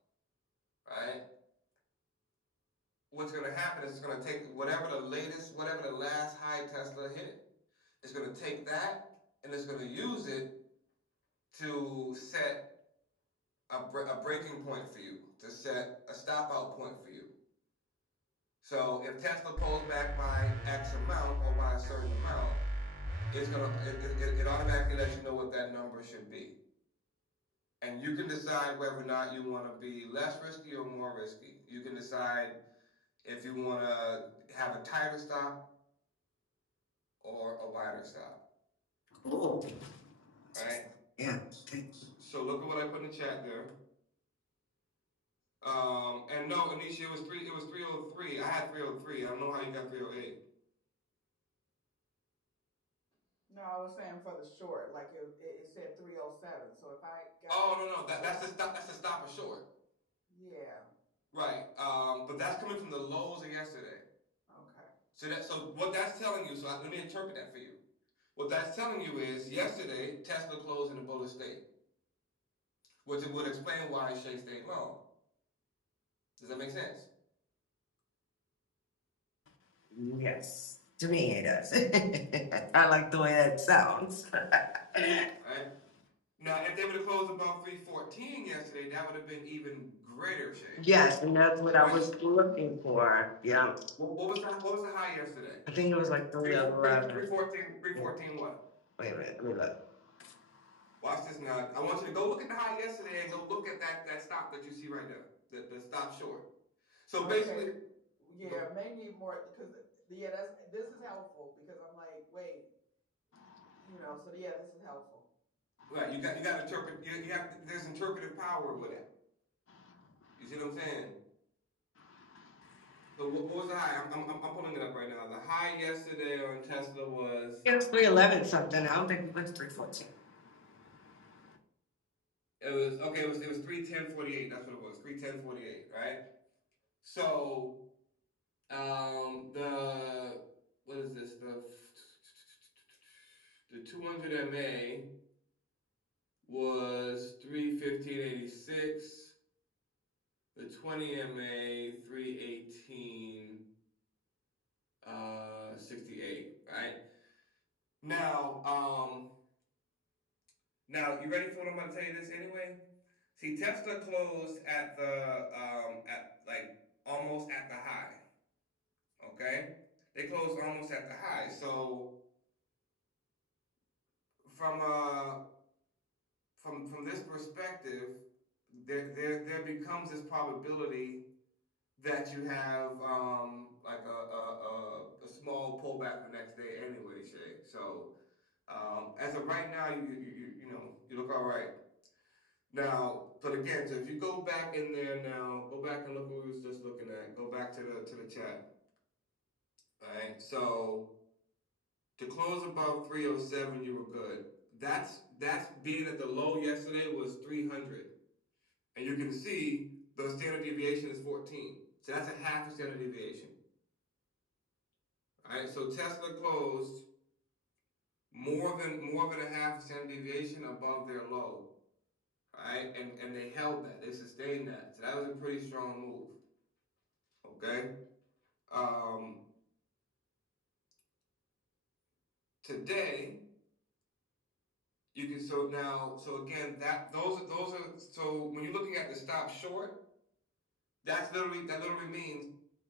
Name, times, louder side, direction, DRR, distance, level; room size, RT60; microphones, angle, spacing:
voice 1, 0.9-1.2 3.1-7.3 8.0-9.0 9.4-10.4 11.5-12.6 13.7-17.3 18.6-22.5 23.3-26.5 27.8-32.5 33.2-34.2 34.5-35.5 37.2-38.3 40.5-40.8 41.5-41.6 41.9-43.7 45.6-50.3 57.5-59.6 61.3-64.0 65.2-67.7 68.4-71.6 73.1-74.9 76.4-77.0 85.4-85.7 86.4-90.8 91.8-92.1 94.0-95.6 96.4-98.6 101.0-105.2 105.5-106.4 106.9-107.7 115.9-119.0 120.4-121.1 123.2-127.6 132.6-136.2 137.0-137.7 138.7-140.4 140.9-142.2 143.1-145.1 146.5-149.3 150.6-153.6 155.0-157.0 158.0-159.2 160.9-162.8 163.4-166.7 167.0-168.2 169.2-169.7 170.1-172.1 174.4-175.4 176.6-178.1 178.7-181.2 182.0-188.1 188.7-191.7 192.7-198.6 200.0-201.0 202.2-204.4 204.7-208.1 209.0-209.8 210.2-211.7 212.0-213.5 215.4-216.9 218.3-221.6 222.5-226.3 227.4-227.9 228.7-229.3 232.6-233.4 235.1-239.9 241.0-242.4, left 2 dB, 50° left, -1 dB, 1.2 m, -38 dB
sound 1, 19.6-25.1, equal, 45° right, 0.9 m, -35 dB
voice 2, 39.2-40.0 41.2-41.4 41.7-41.8 79.9-80.7 81.0-84.6 84.9-85.3 90.8-93.7 95.7-97.2 98.0-98.1 99.0-99.7 127.7-130.1, left 4 dB, 85° left, 7 dB, 0.5 m, -29 dB
voice 3, 53.5-57.6 58.2-58.3 60.3-60.9 64.5-64.8 107.2-107.7 108.2-109.8 110.1-112.6 113.8-115.2 118.7-119.0, right 1 dB, 25° left, -8 dB, 1.5 m, -46 dB
4.5 x 2.5 x 3.6 m, 0.65 s
head